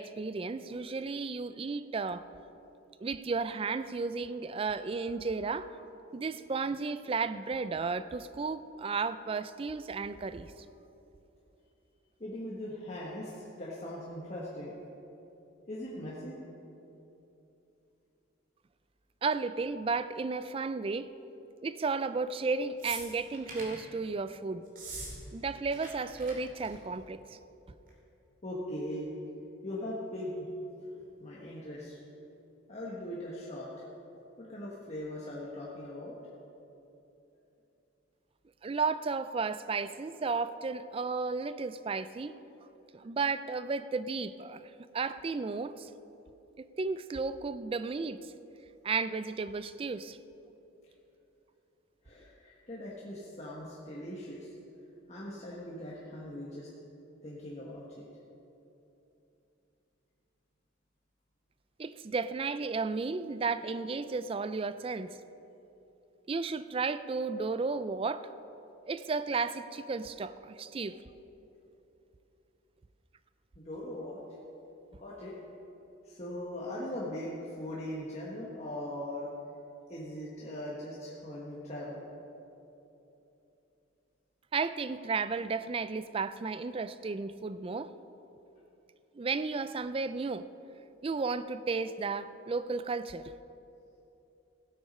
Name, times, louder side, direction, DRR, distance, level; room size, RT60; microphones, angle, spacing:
voice 1, 0.0-2.3 3.0-5.7 6.1-10.5 19.2-21.1 21.6-24.7 25.3-27.4 38.6-42.3 42.9-45.9 46.6-48.2 48.8-50.2 61.8-65.2 66.3-68.3 68.9-71.0 84.5-87.9 89.2-90.4 91.0-93.3, right 4 dB, 30° right, 13 dB, 0.3 m, -33 dB
voice 2, 12.2-14.8 15.7-16.4 28.4-29.1 29.6-30.5 31.2-32.0 32.7-33.9 34.4-36.2 52.0-54.5 55.1-56.7 57.2-58.0 73.5-74.2 75.0-75.5 76.0-79.3 79.9-82.0, left 1 dB, 35° left, -6 dB, 1.5 m, -40 dB
sound 1, 22.8-23.8 24.7-25.1 25.4-25.9 26.2-26.3 26.6-26.9 27.9-28.0, right 3 dB, 45° right, 2.9 m, -42 dB
16.0 x 8.4 x 5.4 m, 3.0 s
head